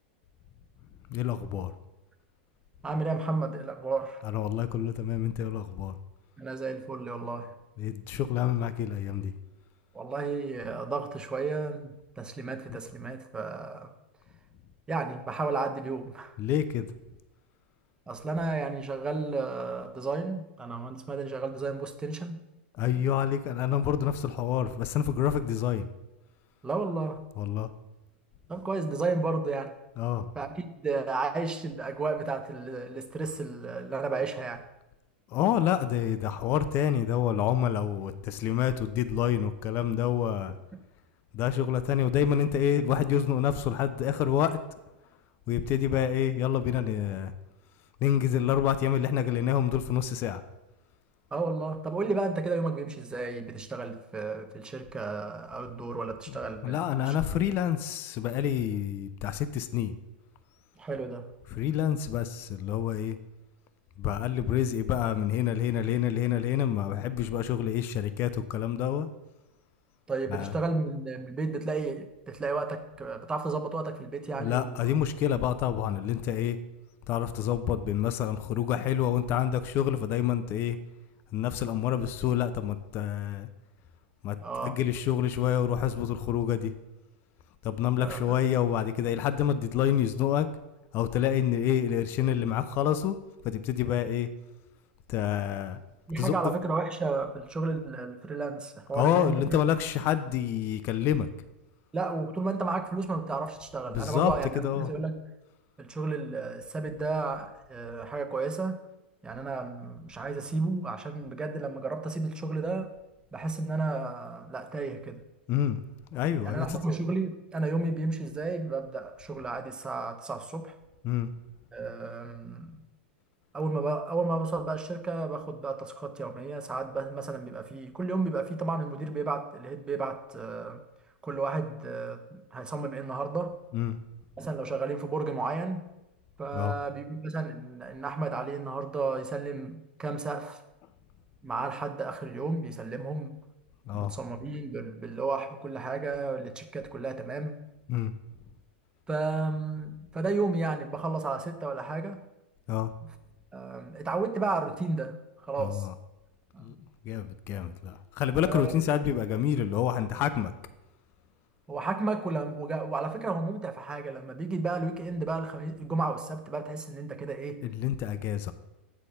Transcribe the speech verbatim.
ايه الاخبار؟ عامل ايه يا محمد؟ ايه الاخبار؟ انا والله كله تمام، انت ايه الاخبار؟ انا زي الفل والله. ايه الشغل عامل معاك ايه الايام دي؟ والله ضغط شويه، تسليمات في تسليمات، ف يعني بحاول اعدي اليوم. ليه كده؟ اصل انا يعني شغال آه، ديزاين. انا مهندس مدني شغال ديزاين بوست تنشن. ايوه عليك، انا انا برضه نفس الحوار، بس انا في جرافيك ديزاين. لا والله. والله. طب كويس، ديزاين برضه يعني. اه. فاكيد عايش الاجواء بتاعت ال- الاسترس اللي انا بعيشها يعني. اه لا، ده ده حوار تاني، ده هو العملاء والتسليمات والديدلاين والكلام ده هو. ده شغلة تانية، ودايما انت ايه، الواحد يزنق نفسه لحد اخر وقت ويبتدي بقى ايه، يلا بينا ن- ننجز الاربع ايام اللي احنا جليناهم دول في نص ساعة. اه والله. طب قول لي بقى، انت كده يومك بيمشي ازاي؟ بتشتغل في في الشركه او الدور، ولا بتشتغل لا، من انا انا فريلانس بقالي بتاع ست سنين. حلو ده. فريلانس، بس اللي هو ايه، بقلب رزقي بقى من هنا لهنا لهنا لهنا لهنا، ما بحبش بقى شغل ايه الشركات والكلام دوت. طيب لا. بتشتغل من من البيت، بتلاقي بتلاقي وقتك، بتعرف تظبط وقتك في البيت يعني لا، و... دي مشكلة بقى طبعا، اللي انت ايه، تعرف تظبط بين مثلا خروجة حلوة وانت عندك شغل، فدايما انت ايه، النفس الأمارة بالسوء، لا طب ما ت- ما تأجل اه. الشغل شوية وروح اظبط الخروجة دي. طب نام لك شوية وبعد كده ايه لحد ما الديدلاين يزنقك، او تلاقي ان ايه القرشين اللي معاك خلصوا، فتبتدي بقى ايه، ت- دي حاجة على تزق. فكرة وحشة في الشغل ال- الفريلانس، حوار ان اه، اللي انت انت مالكش حد يكلمك. لا، وطول ما انت معاك فلوس ما بتعرفش تشتغل. انا برضو بالظبط يعني كده، عايز اقول اه. لك الشغل ال- الثابت ده آه، حاجة كويسة. يعني انا مش عايز اسيبه، عشان بجد لما جربت اسيب الشغل ده بحس ان انا لا تايه كده. امم. ايوه، يعني انا حكم شغلي، انا يومي بيمشي ازاي؟ ببدأ شغل عادي الساعة تسعة الصبح. امم. أم، اول ما بقى اول ما بوصل بقى الشركه، باخد بقى تاسكات يوميه. ساعات بقى مثلا بيبقى فيه كل يوم بيبقى فيه طبعا، المدير بيبعت، الهيد بيبعت آه، كل واحد آه، هيصمم ايه النهارده. امم. مثلا لو شغالين في برج معين، اه. فبيقول مثلا ان إن احمد عليه النهارده يسلم كام سقف معاه لحد اخر اليوم، يسلمهم اه. متصممين بال- باللوح بكل حاجه، التشيكات كلها تمام. امم. ف... فده يوم يعني بخلص على ستة ولا حاجه. اه. أم، اتعودت بقى على الروتين ده خلاص. اه. جامد جامد، لا خلي بالك الروتين أه، ساعات بيبقى جميل، اللي هو انت حاكمك. هو حاكمك، ولم... وجا- وعلى فكره هو ممتع في حاجه، لما بيجي بقى الويك اند بقى، الخميس الجمعه والسبت بقى، تحس ان انت كده ايه. اللي انت اجازة.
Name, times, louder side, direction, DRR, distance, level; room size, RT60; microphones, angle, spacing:
voice 1, 1.1-1.7 4.2-6.0 7.8-9.3 16.4-16.9 22.8-25.9 27.4-27.7 30.0-30.2 35.3-40.5 41.3-44.6 45.5-47.3 48.0-50.4 56.6-59.9 61.5-63.2 64.0-69.1 70.3-70.5 74.4-76.6 77.1-80.8 81.3-83.5 84.2-84.4 84.6-86.7 87.6-90.5 90.9-93.2 93.4-94.3 95.1-95.8 96.2-96.3 98.9-101.3 103.9-104.3 104.6-104.9 115.5-115.8 116.1-116.8 121.0-121.3 133.7-134.0 136.5-136.7 143.9-144.1 147.9-148.1 152.7-152.9 155.6-155.9 156.6-156.7 157.0-160.5 167.6-168.5, left 10 dB, 40° left, 12 dB, 0.6 m, -28 dB
voice 2, 2.8-4.2 6.4-7.5 9.9-13.9 14.9-16.3 18.1-22.4 26.6-27.2 28.5-29.8 30.3-34.7 51.3-56.8 57.1-57.4 60.8-61.3 70.1-74.9 84.4-84.8 88.0-88.4 96.1-99.6 101.9-105.2 105.8-108.9 109.2-112.9 113.3-115.2 116.4-120.8 121.7-122.8 123.5-130.8 131.2-133.6 134.4-135.9 136.4-140.6 141.4-143.4 143.9-147.6 149.1-152.2 153.0-153.1 153.5-155.9 156.5-156.8 158.5-158.7 161.7-167.7, right 3 dB, 15° right, 7 dB, 0.9 m, -33 dB
8.5 x 4.1 x 6.6 m, 0.96 s
hypercardioid pair, 105°, 6 cm